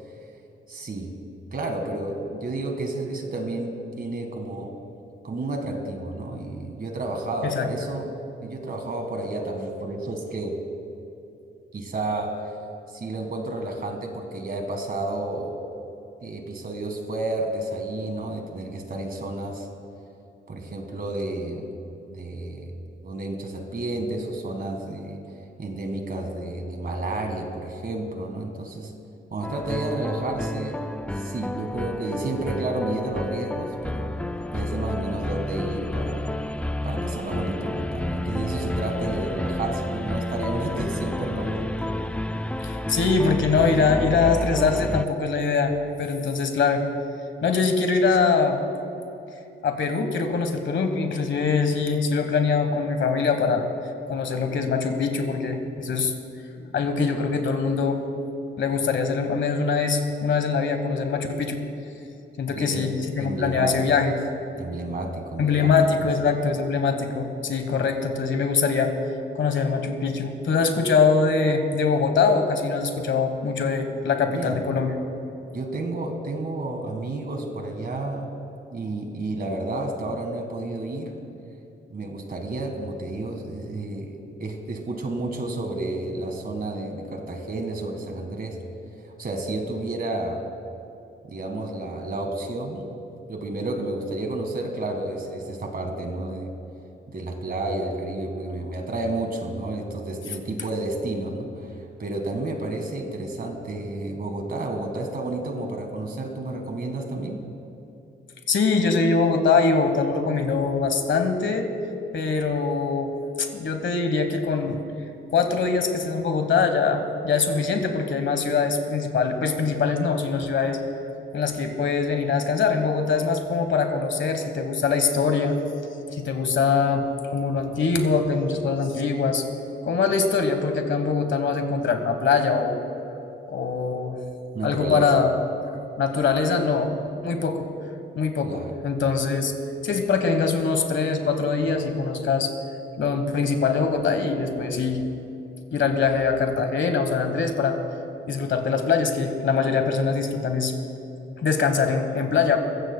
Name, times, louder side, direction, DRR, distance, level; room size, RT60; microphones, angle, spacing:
voice 1, 0.7-1.1 1.5-4.7 5.2-8.1 8.4-10.6 11.7-12.3 12.9-15.6 16.2-19.7 20.5-21.7 22.1-22.7 23.0-25.2 25.6-28.9 29.3-30.8 31.2-34.1 34.5-36.2 36.8-41.9 62.5-62.9 63.2-63.7 64.6-65.7 74.3-74.6 75.5-78.3 78.7-81.1 81.9-88.6 89.0-90.4 91.2-92.9 93.3-96.5 97.1-107.4 134.5-135.1 138.4-138.7, right 2 dB, 50° right, 3 dB, 1.7 m, -31 dB
sound 1, 29.4-45.1, left 1 dB, 5° left, 0.3 m, -30 dB
voice 2, 42.6-46.9 47.4-48.6 49.6-53.7 54.1-56.1 56.7-58.0 58.6-61.6 62.4-64.1 65.4-69.0 69.4-74.9 108.5-111.7 112.1-113.1 113.4-114.8 115.3-120.8 121.3-125.6 126.1-129.4 129.8-132.8 133.5-134.2 134.6-135.3 136.0-136.9 137.2-137.7 138.1-139.5 139.8-142.5 143.0-145.0 145.7-147.8 148.3-150.8 151.4-152.6, left 5 dB, 70° left, 6 dB, 1.3 m, -23 dB
21.5 x 15.0 x 2.3 m, 2.8 s
wide cardioid pair, 125°, 20 cm